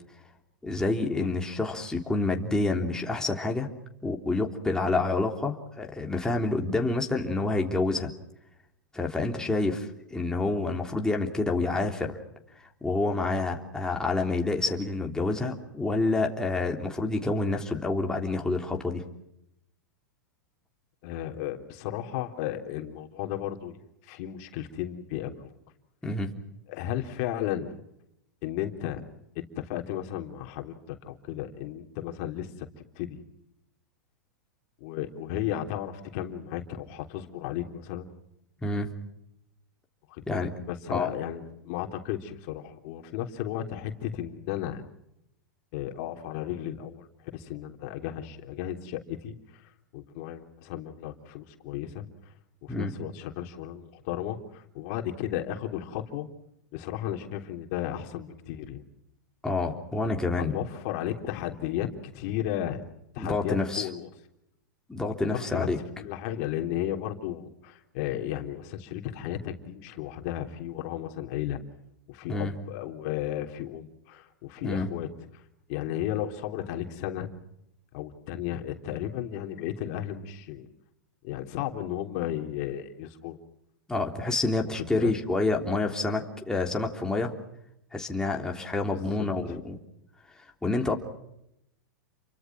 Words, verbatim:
زي ان الشخص يكون ماديا مش احسن حاجة و- ويقبل على علاقة، آه، مفهم اللي قدامه مثلا ان هو هيتجوزها. ف- فانت شايف ان هو المفروض يعمل كده ويعافر وهو معاه آه، على ما يلاقي سبيل انه يتجوزها، ولا آه، المفروض يكون نفسه الاول وبعدين ياخد الخطوة دي؟ آه، آه، بصراحة آه، الموضوع ده برضو فيه مشكلتين بيقابلوك. مهم. هل فعلا ان انت اتفقت مثلا مع حبيبتك او كده ان انت مثلا لسه بتبتدي، و- وهي هتعرف تكمل معاك او هتصبر عليك مثلا؟ مهم. واخد بالك؟ يعني بس لا، اه. يعني ما اعتقدش بصراحة. وفي نفس الوقت حتة ان انا آه، اقف على رجلي الاول، بحيث ان انا اجهز اجهز شقتي، ويبقى معايا مثلا مبلغ فلوس كويسة، وفي مم. نفس الوقت شغال شغلانة محترمة، وبعد كده اخد الخطوة. بصراحة انا شايف ان ده احسن بكتير يعني. اه، وانا كمان. هتوفر عليك تحديات كتيرة، ضغط تحديات فوق نفسي. الوصف. ضغط ضغط نفسي نفسي في عليك. كل حاجة، لأن هي برضو آه، يعني مثلا شريكة حياتك دي مش لوحدها، في وراها مثلا عيلة، وفي أب، مم. وفي أم، وفي مم. إخوات. يعني هي لو صبرت عليك سنة أو التانية تقريبا، يعني بقية الأهل مش، يعني صعب إن هم ي- يصبروا. اه، تحس ان هي واخد بتشتري بالك؟ شويه ميه في سمك، آه سمك في ميه. تحس ان هي مفيش حاجه مضمونه بالظبط. و... وان انت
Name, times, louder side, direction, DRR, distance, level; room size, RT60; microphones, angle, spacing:
voice 1, 0.6-3.7 4.0-8.1 8.9-12.2 12.8-19.0 26.0-26.3 38.6-38.9 40.3-40.5 40.9-41.1 52.7-52.9 59.4-60.6 63.2-63.9 64.9-65.8 72.3-72.5 74.6-74.9 83.9-87.3 87.9-89.8 90.6-90.9, left 2 dB, 5° left, 1 dB, 3.4 m, -28 dB
voice 2, 21.0-23.8 24.0-25.5 26.7-27.7 28.4-29.0 29.6-32.7 33.0-33.2 34.8-38.1 40.1-44.8 45.7-47.1 47.3-49.6 49.9-52.0 52.6-56.3 56.7-58.8 60.4-62.8 63.1-64.1 65.3-65.7 66.0-71.6 72.1-75.1 75.3-75.4 75.7-77.3 77.9-80.7 81.2-83.4 84.7-85.1 88.9-89.3, left 11 dB, 50° left, 4 dB, 3.4 m, -34 dB
30.0 x 24.0 x 6.1 m, 0.81 s
hypercardioid pair, 120°, 10 cm